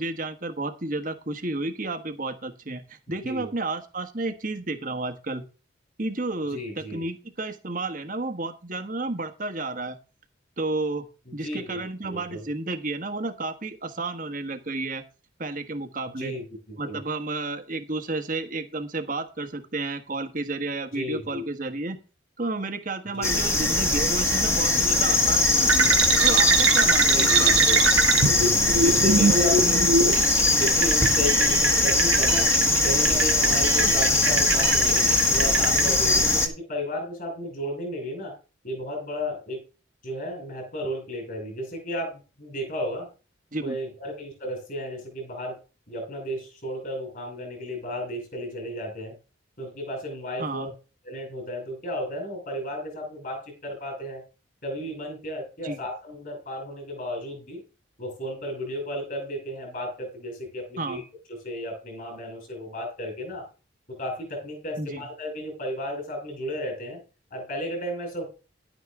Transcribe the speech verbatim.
ये जानकर बहुत ही ज़्यादा खुशी हुई कि आप भी बहुत अच्छे हैं। देखिए, मैं जी। अपने आस-पास ना एक चीज़ देख रहा हूँ आजकल, कि जो जी, जी। तकनीकी का इस्तेमाल है ना, वो बहुत ज़्यादा ना बढ़ता जा रहा है। तो जी, जिसके कारण जो बिल्कुल, हमारी बिल्कुल। ज़िंदगी है ना, वो ना काफ़ी आसान होने लग गई है, पहले के मुकाबले। जी, जी, मतलब बिल्कुल। हम एक-दूसरे से एकदम से बात कर सकते हैं, कॉल के ज़रिए या वीडियो जी, कॉल के जी। ज़रिए। तो मेरे ख्याल से हमारी जो ज़िंदगी है, वो इससे ना बहुत ही ज़्यादा आसान हो गई है। तो आपका क्या मानना है जी, इस जी, बारे में? बिल्कुल। बिल्कुल, जैसे आपने देखिए सही सही कहा, कहीं न कहीं हमारे जो काफ़ी सारे काम हैं, वो आसान कर रही है। जैसे कि परिवार के साथ में जोड़ने में भी ना, ये बहुत बड़ा एक जो है महत्व रोल प्ले कर रही है। जैसे कि आप देखा होगा, जी, बिल कोई घर के जो सदस्य हैं, जैसे कि बाहर या अपना देश छोड़कर वो काम करने के लिए बाहर देश के लिए चले जाते हैं, तो उनके पास एक मोबाइल फ़ोन, हाँ, इंटरनेट होता है, तो क्या होता है ना, वो परिवार के साथ में बातचीत कर पाते हैं। कभी भी मन किया किया जी, सात समुंदर पार होने के बावजूद भी वो फ़ोन पर वीडियो कॉल कर देते हैं, बात करते जैसे कि अपनी हाँ, बीवी-बच्चों से या अपनी माँ-बहनों से वो बात करके ना, वो काफ़ी तकनीक का जी, इस्तेमाल करके जो परिवार के साथ में जुड़े रहते हैं। और पहले के टाइम में ऐसा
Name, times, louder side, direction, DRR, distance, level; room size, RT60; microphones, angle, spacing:
voice 1, 0.0-5.4 6.0-10.0 10.6-11.0 11.3-15.0 15.4-16.3 16.8-22.0 22.4-25.9 26.2-27.5 33.7-33.9 43.5-43.8 50.4-50.7 55.6-55.8 60.8-61.0 64.8-65.1, right 2 dB, 45° right, 7 dB, 1.4 m, -31 dB
voice 2, 6.5-7.0 11.3-12.5 16.2-17.0 20.9-21.5 23.1-23.4 27.1-27.9 28.8-29.8 30.4-32.5 32.8-35.0 35.3-38.4 38.6-39.6 40.0-43.1 43.6-45.6 45.9-49.1 49.6-50.7 51.0-54.2 54.6-57.6 58.0-61.0 61.4-63.5 64.0-67.0 67.3-68.3, equal, 50° left, 0 dB, 5.6 m, -33 dB
sound 1, 23.2-36.5, left 2 dB, 15° left, 1.5 m, -21 dB
sound 2, 25.7-35.9, right 5 dB, 90° right, 1.1 m, -24 dB
11.5 x 9.3 x 3.7 m, 0.33 s
head